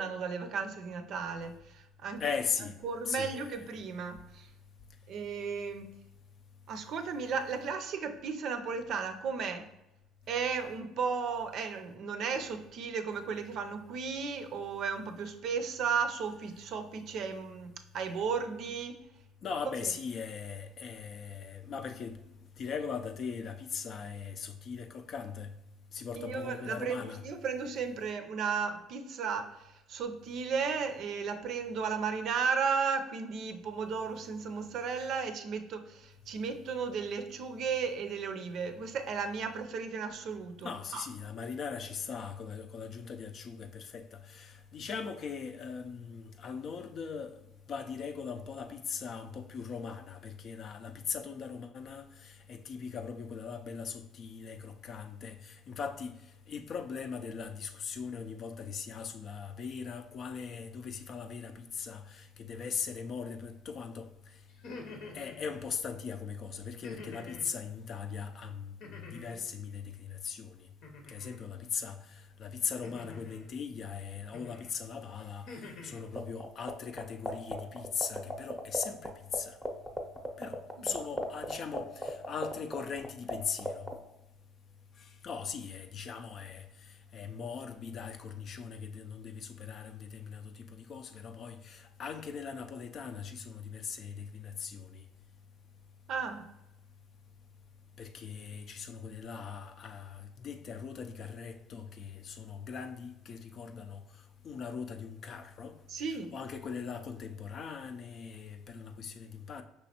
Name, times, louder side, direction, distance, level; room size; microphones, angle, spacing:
voice 1, 0.0-2.2 2.8-4.5 5.1-5.9 6.7-9.7 10.3-19.0 19.8-19.9 26.1-41.1 80.8-80.9 96.1-96.5 105.9-106.3, right 5 dB, 60° right, 0.5 m, -35 dB
voice 2, 2.2-2.7 3.1-3.7 19.4-22.2 22.6-25.5 25.9-27.2 40.6-47.4 47.7-56.1 56.5-64.1 65.1-70.7 71.1-79.6 80.4-83.9 85.0-95.0 98.0-104.0 104.4-105.8 106.3-109.6, left 6 dB, 50° left, 0.4 m, -40 dB
sound 1, 64.5-65.4 66.8-67.5 68.8-69.5 70.8-71.4 72.8-73.5 74.3-74.7 75.2-76.0, left 3 dB, 70° left, 0.8 m, -47 dB
sound 2, 76.2-76.7 77.0-79.1 79.3-79.4 79.6-83.3 83.6-83.9, right 1 dB, ahead, 0.7 m, -34 dB
5.6 x 3.0 x 2.8 m
supercardioid pair, 95°, 0 cm